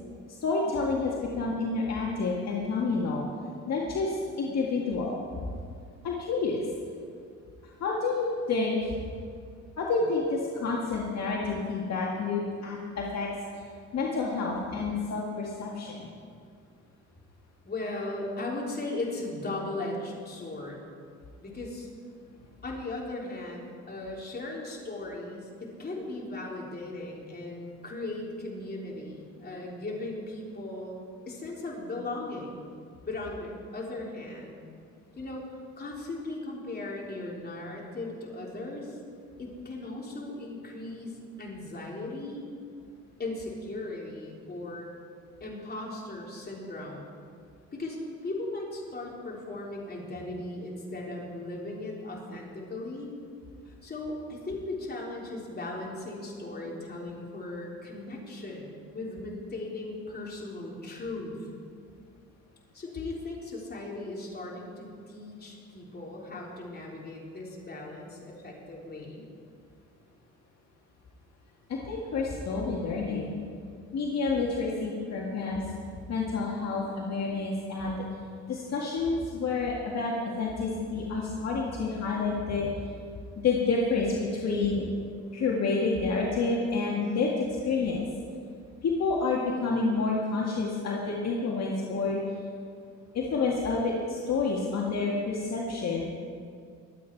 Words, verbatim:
Storytelling has become interactive and communal, not just individual. I'm curious, how do you think how do you think this constant narrative feedback loop a- affects mental health and self-perception? Well, I would say it's a double-edged sword because, on the other hand, uh, shared stories it can be validating and create community, uh, giving people a sense of belonging. But on the other hand, you know, constantly comparing your narrative to others, it can also increase anxiety, insecurity, or imposter syndrome. Because people might start performing identity instead of living it authentically. So I think the challenge is balancing storytelling for connection with maintaining personal truth. So do you think society is starting to teach people how to navigate this balance effectively? I think we're slowly learning. Media literacy programs, mental health awareness, and discussions where about authenticity are starting to highlight the, the difference between curated narrative and lived experience. People are becoming more conscious of the influence or influence of its stories on their perception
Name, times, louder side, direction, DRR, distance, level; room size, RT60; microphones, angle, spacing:
voice 1, 0.4-3.3 3.7-5.2 6.0-6.7 7.8-9.0 9.8-13.3 13.9-16.1 71.7-73.3 73.9-75.6 76.1-78.1 78.5-82.7 83.4-84.9 85.3-88.1 88.8-92.2 93.1-96.1, left 4 dB, 60° left, -3 dB, 1.9 m, -29 dB
voice 2, 17.6-20.8 21.4-21.9 22.6-31.0 31.3-32.6 33.1-34.6 35.2-39.0 39.4-42.4 43.2-44.9 45.4-47.1 47.7-48.0 48.2-53.1 53.7-61.3 62.7-69.3, left 2 dB, 30° left, -3 dB, 3.7 m, -37 dB
23.5 x 8.8 x 4.6 m, 2.3 s
cardioid pair, 90°, 30 cm